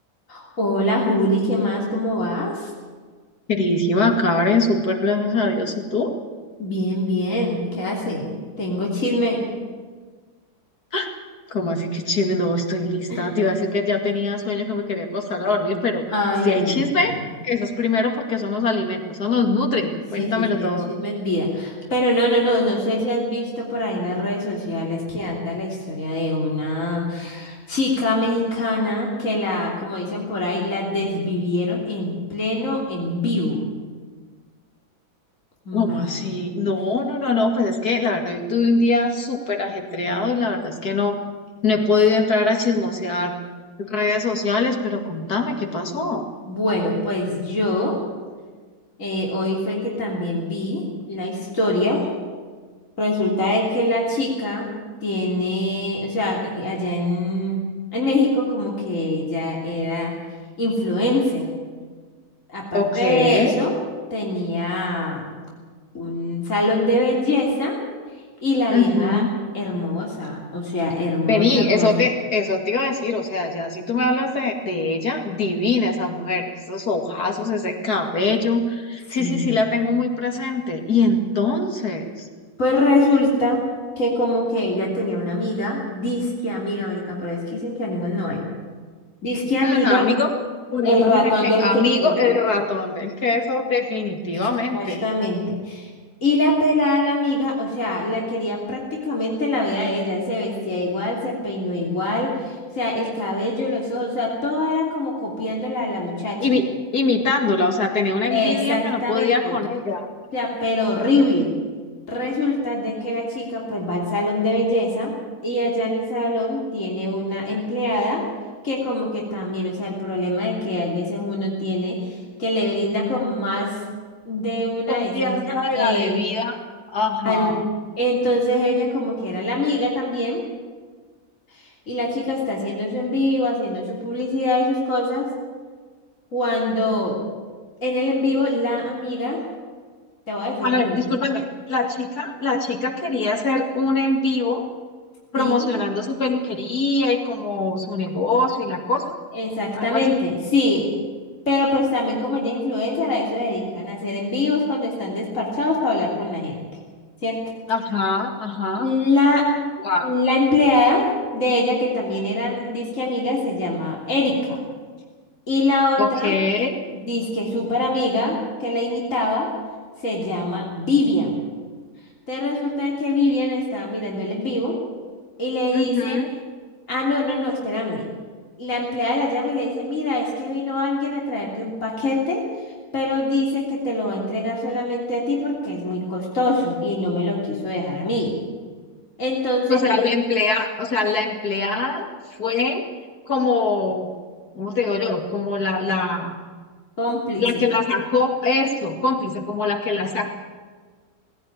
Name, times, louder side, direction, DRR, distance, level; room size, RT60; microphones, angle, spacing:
voice 1, 0.3-2.7 6.6-8.3 8.6-9.5 13.1-13.3 16.1-17.0 20.2-33.7 35.7-36.2 45.7-45.9 46.5-48.0 49.0-52.1 53.0-54.7 55.0-57.6 57.9-60.1 60.6-61.5 62.5-63.8 64.1-65.3 65.9-67.8 68.4-69.2 69.5-71.9 79.2-79.6 82.6-83.6 84.0-88.4 89.2-90.0 90.8-92.4 94.3-95.9 96.2-106.4 108.3-109.6 110.3-111.5 112.1-115.1 115.4-118.2 118.6-123.8 124.3-125.4 125.7-126.1 127.2-127.5 128.0-130.4 131.6-135.3 136.3-137.2 137.8-139.4 140.3-141.0 145.4-145.7 149.3-151.0 151.5-156.6 157.2-157.4 158.8-159.5 160.0-164.6 165.5-166.3 166.9-169.5 170.0-171.4 172.3-174.8 175.4-176.2 176.9-178.0 178.6-182.4 182.9-188.3 189.2-190.0 197.0-197.5, left 1 dB, 55° left, -2 dB, 3.6 m, -23 dB
voice 2, 3.5-6.1 10.9-11.1 11.5-16.0 16.4-17.2 17.4-20.9 35.7-41.2 41.6-43.4 43.9-46.3 62.7-63.6 68.7-69.3 71.3-82.3 89.6-90.3 90.7-95.0 106.4-106.7 106.9-110.1 124.9-126.6 126.9-127.7 140.6-144.7 145.3-149.2 149.7-150.2 157.7-158.9 159.8-160.1 166.0-166.8 175.7-176.3 189.7-192.1 192.4-192.9 193.3-194.1 194.5-196.4 197.4-200.3, left 3 dB, 90° left, 4 dB, 2.7 m, -22 dB
19.0 x 16.5 x 9.3 m, 1.5 s
omnidirectional pair, 1.6 m